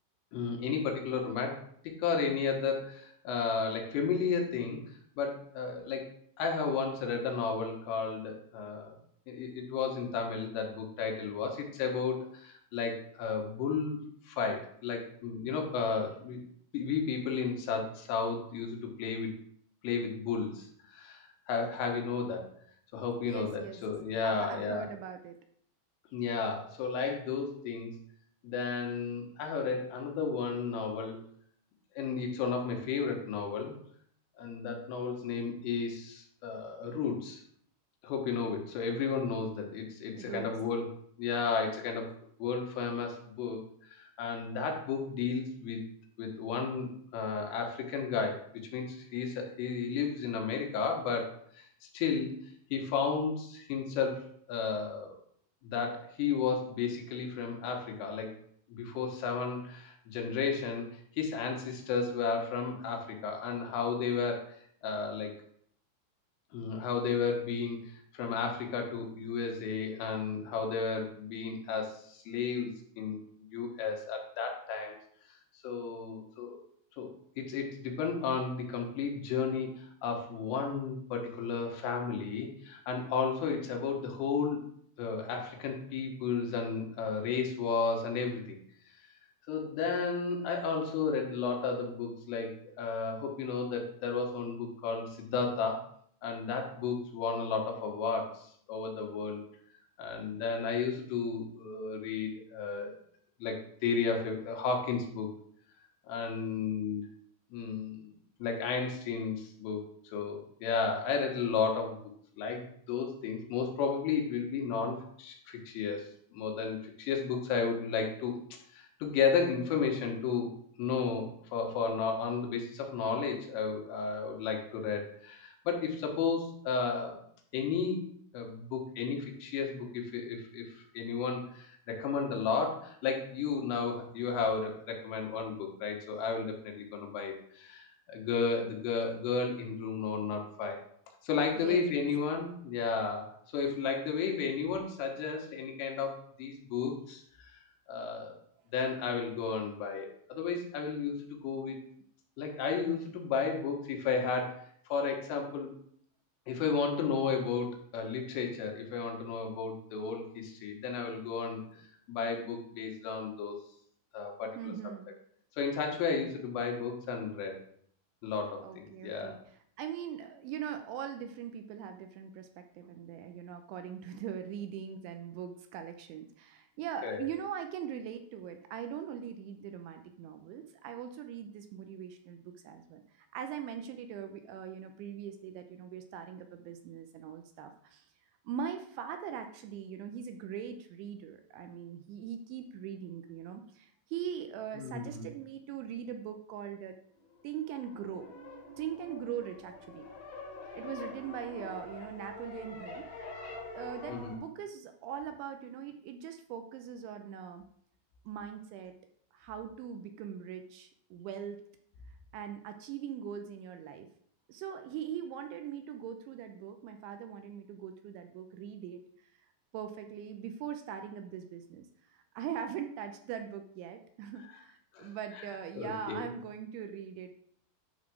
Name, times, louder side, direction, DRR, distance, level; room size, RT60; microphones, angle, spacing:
voice 1, 0.3-4.8 5.2-6.1 6.4-9.0 9.3-14.0 14.3-16.4 16.7-19.3 19.8-22.5 22.9-24.9 26.1-28.0 28.4-31.2 32.0-33.8 34.4-37.4 38.0-40.9 41.2-42.1 42.4-43.6 43.9-45.9 46.2-48.4 48.7-51.7 51.9-52.3 52.7-55.2 55.6-58.3 58.7-60.9 61.1-64.5 64.8-65.4 66.5-73.2 73.5-75.0 75.6-76.6 77.0-84.6 85.0-88.6 89.5-95.9 96.2-99.4 100.0-103.0 103.4-105.3 106.1-107.0 107.5-108.1 108.4-109.8 110.1-112.0 112.4-120.5 120.8-127.2 127.5-128.1 128.3-140.8 141.2-147.6 147.9-148.3 148.7-151.8 152.4-155.7 156.5-163.6 164.1-164.7 165.6-167.6 168.2-169.4 177.0-177.3 194.8-195.3 204.1-204.4 224.9-225.1 225.4-225.5 225.7-226.3, left 5 dB, 80° left, 2 dB, 4.0 m, -33 dB
voice 2, 23.3-23.8 24.2-25.4 40.2-40.5 141.6-141.8 164.6-165.1 168.6-188.1 188.5-197.0 197.4-198.3 198.8-200.1 200.8-203.1 203.7-207.6 208.3-208.9 209.3-211.6 212.3-214.1 214.5-219.0 219.7-221.9 222.1-227.3, right 9 dB, 85° right, 7 dB, 2.9 m, -41 dB
sound 1, 197.3-204.4, left 3 dB, 50° left, 2.0 m, -45 dB
10.5 x 4.1 x 6.2 m, 0.64 s
omnidirectional pair, 5.7 m